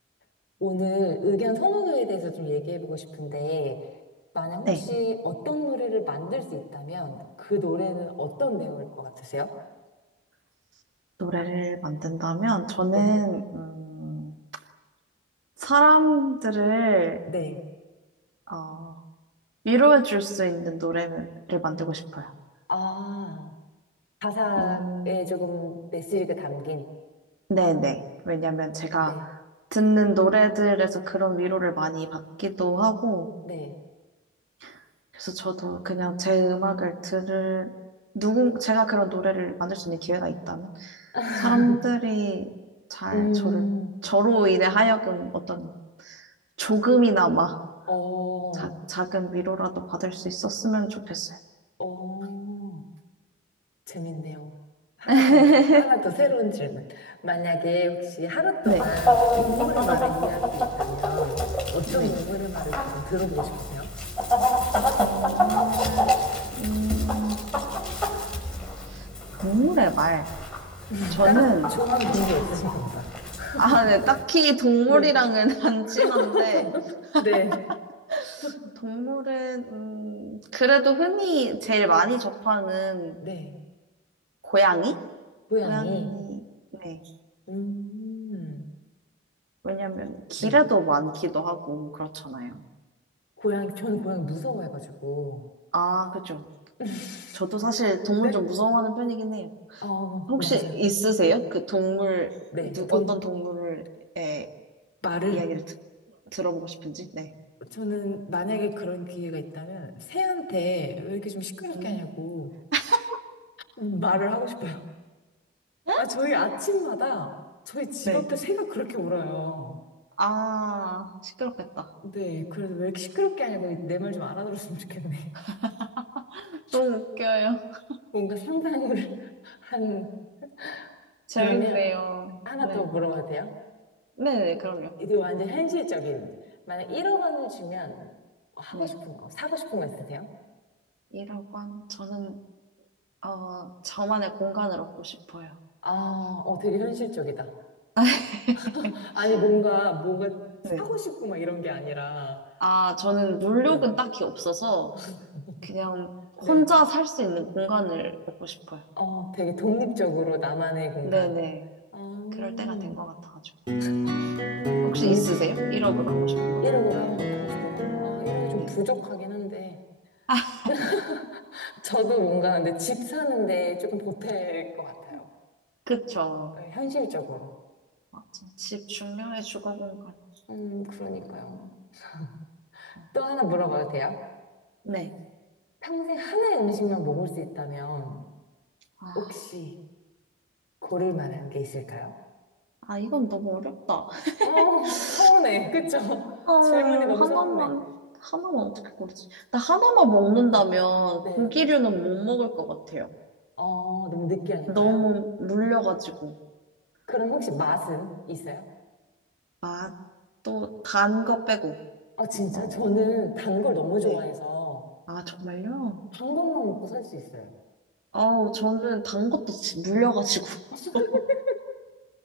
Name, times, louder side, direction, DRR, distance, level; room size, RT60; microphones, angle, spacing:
voice 1, 0.6-3.8 4.3-9.5 12.9-13.1 17.3-17.6 22.7-23.5 24.2-26.9 29.0-29.2 33.4-33.7 41.1-41.7 43.1-43.9 47.9-48.8 51.8-52.8 53.9-54.5 55.0-55.4 55.7-61.4 61.7-63.9 70.9-73.1 73.4-73.8 74.9-75.1 76.0-76.8 77.2-77.5 78.4-78.5 83.2-83.5 85.5-86.1 87.5-88.6 90.4-90.5 93.4-95.4 96.8-97.4 98.2-98.4 99.8-100.7 101.2-101.3 102.5-103.1 105.0-105.4 107.7-112.5 113.8-114.8 116.0-117.3 117.7-119.8 122.0-125.2 126.7-126.8 128.1-129.1 129.4-130.1 130.6-130.9 131.4-131.8 132.5-133.5 135.0-136.3 136.7-138.1 138.6-140.3 145.8-147.5 148.6-150.4 150.8-152.4 153.7-153.8 154.9-155.5 156.4-156.6 159.0-161.3 161.9-163.0 163.8-164.1 165.0-165.2 166.6-169.8 170.7-175.3 176.6-177.5 180.5-181.7 182.0-182.3 182.7-184.2 185.8-188.2 189.2-189.7 190.8-192.1 194.4-196.2 196.7-197.7 200.5-200.6 201.2-201.5 203.6-205.0 207.1-208.6 212.2-214.8 216.1-217.5 220.7-221.6, left 2 dB, 70° left, 3 dB, 4.2 m, -28 dB
voice 2, 11.2-14.3 15.6-17.2 18.5-19.0 19.6-22.3 24.6-25.1 27.5-29.3 29.7-33.3 34.6-34.7 35.1-37.7 38.1-41.0 41.4-42.5 42.9-43.6 44.0-45.7 46.1-46.2 46.6-47.6 48.6-51.4 55.1-55.9 58.7-58.8 59.8-60.0 61.9-62.1 64.9-66.1 66.6-67.4 68.9-69.0 69.4-70.2 71.1-71.7 73.6-76.7 78.1-78.4 78.8-83.2 84.4-85.0 85.6-86.4 86.7-87.0 89.6-92.7 95.7-96.5 97.3-99.8 100.3-102.3 102.6-103.8 104.2-104.5 105.3-105.6 106.3-107.3 111.7-112.1 112.7-113.0 115.9-116.1 118.0-118.2 120.2-121.1 121.4-121.8 125.4-125.7 126.3-127.6 131.3-132.9 134.2-134.9 138.7-138.9 141.1-142.4 143.2-145.5 148.0-148.6 150.6-150.8 152.6-154.9 155.6-156.1 156.4-158.1 158.4-158.8 161.0-161.6 162.4-163.4 164.2-164.3 164.8-166.6 168.5-168.7 170.3-170.7 175.1-175.2 175.9-176.6 178.1-180.2 183.0-183.1 184.8-185.1 189.0-189.2 192.9-194.5 194.9-195.3 196.5-197.8 198.2-198.7 199.0-203.1 204.7-206.3 209.6-209.9 210.4-211.7 212.5-212.9 214.0-214.2 215.1-216.0 218.1-220.6, right 2 dB, 80° right, 6 dB, 2.2 m, -24 dB
Chicken rooster, 58.7-74.2, left 1 dB, 5° left, 5.2 m, -27 dB
sound 1, 163.7-168.7, equal, 25° right, 6.2 m, -28 dB
29.5 x 21.0 x 8.7 m, 1.2 s
head